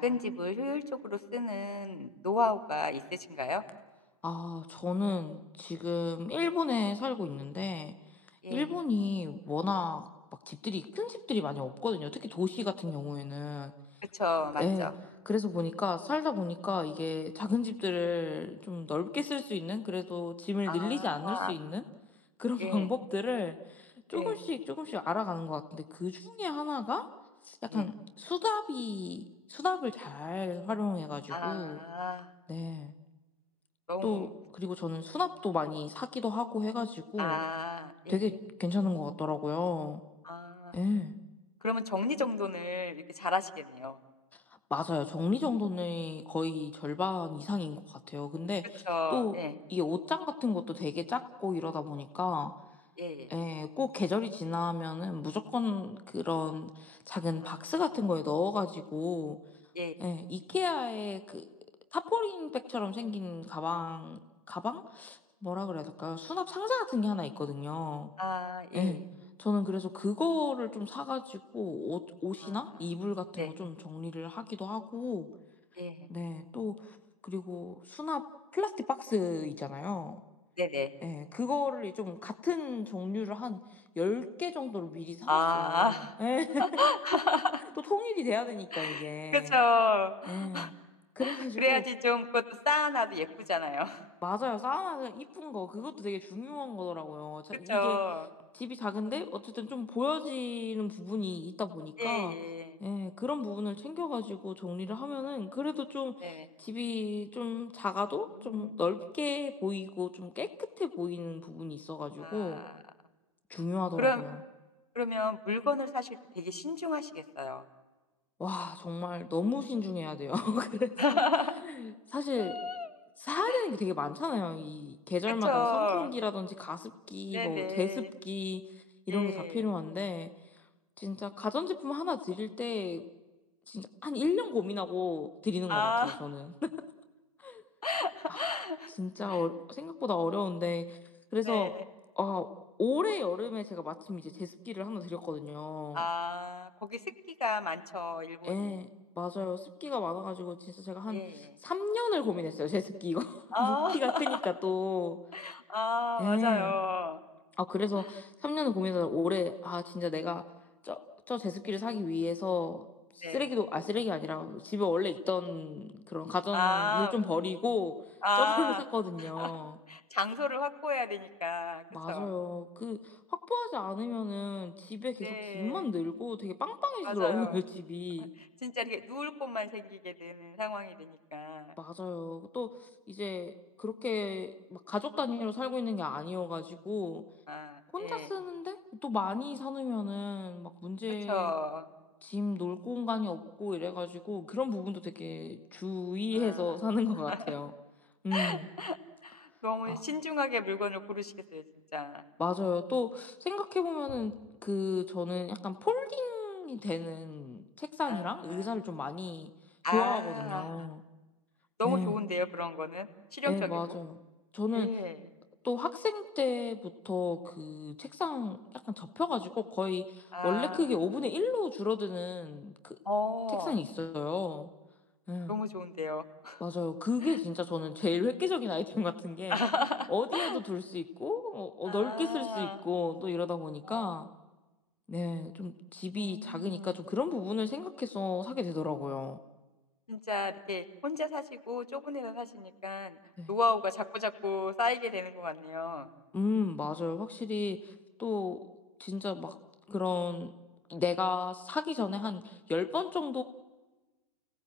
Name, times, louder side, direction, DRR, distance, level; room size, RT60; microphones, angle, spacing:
voice 1, 0.0-3.6 8.4-8.8 14.1-14.9 20.7-21.6 22.6-22.9 24.1-24.4 27.7-27.9 31.3-32.3 33.9-34.3 37.2-38.2 40.2-40.7 41.6-44.0 48.9-49.5 53.0-53.3 57.4-57.5 59.7-59.9 68.2-69.0 72.4-72.6 73.4-73.5 75.8-76.1 80.6-80.9 85.3-86.2 86.6-87.6 88.7-90.7 91.2-94.1 97.7-98.3 102.0-102.8 106.2-106.5 108.4-108.8 112.2-112.8 114.0-114.2 114.9-116.1 116.3-117.6 121.0-121.7 122.4-123.1 123.5-123.6 125.4-126.1 127.3-128.1 129.1-129.6 135.7-136.2 137.8-138.9 139.3-139.4 141.4-141.8 145.9-147.0 147.4-148.8 151.1-151.5 153.5-154.4 155.3-157.2 163.2-163.5 166.5-167.1 168.2-168.8 169.4-172.3 175.2-175.8 177.0-177.6 178.4-181.7 187.5-188.3 191.3-191.9 196.3-196.6 197.3-197.4 198.3-199.0 199.2-201.6 201.9-202.2 208.1-208.7 209.8-210.9 211.8-214.0 214.7-215.2 220.3-220.9 223.0-223.7 225.5-226.6 227.2-227.4 229.5-230.6 231.8-232.8 233.9-234.1 236.1-236.9 240.1-243.2 243.5-246.1, left 3 dB, 80° left, 10 dB, 1.2 m, -32 dB
voice 2, 4.2-7.9 8.5-10.1 10.5-13.7 14.6-14.9 15.3-21.8 22.4-27.0 27.4-31.8 32.5-32.9 34.0-37.4 38.1-38.3 38.6-40.0 40.7-41.1 44.7-48.8 49.1-49.3 49.7-52.5 53.3-59.4 60.0-61.5 61.9-64.2 64.5-68.1 68.7-69.0 69.4-75.3 76.1-77.0 77.2-78.2 78.5-80.2 81.0-86.6 87.9-89.5 90.3-90.7 91.2-91.8 94.2-98.0 98.5-102.4 102.8-112.6 113.5-114.3 118.4-121.2 121.8-122.6 123.2-128.6 129.1-130.3 131.0-133.0 133.7-136.7 137.4-137.6 138.3-138.5 139.0-141.0 141.3-141.7 142.2-142.5 142.8-146.0 148.4-148.9 149.2-155.2 156.2-156.7 157.6-160.4 160.8-161.0 161.3-162.9 163.1-167.9 168.4-169.8 171.9-178.3 181.8-183.5 183.8-187.2 187.9-188.8 189.0-191.5 192.2-197.7 198.2-198.7 199.9-200.0 202.4-204.3 204.6-209.5 209.9-211.0 211.8-212.2 213.4-214.2 214.5-214.9 215.6-218.6 218.9-223.0 223.7-224.7 225.3-225.6 226.6-229.6 230.1-234.3 235.1-239.4 243.4-243.5 246.3-247.9 248.2-248.6 249.0-249.6 249.9-250.5 250.9-253.4, left 4 dB, 10° left, 11 dB, 0.8 m, -34 dB
29.5 x 17.5 x 7.5 m, 1.2 s
figure-of-eight pair, 105°, 19 cm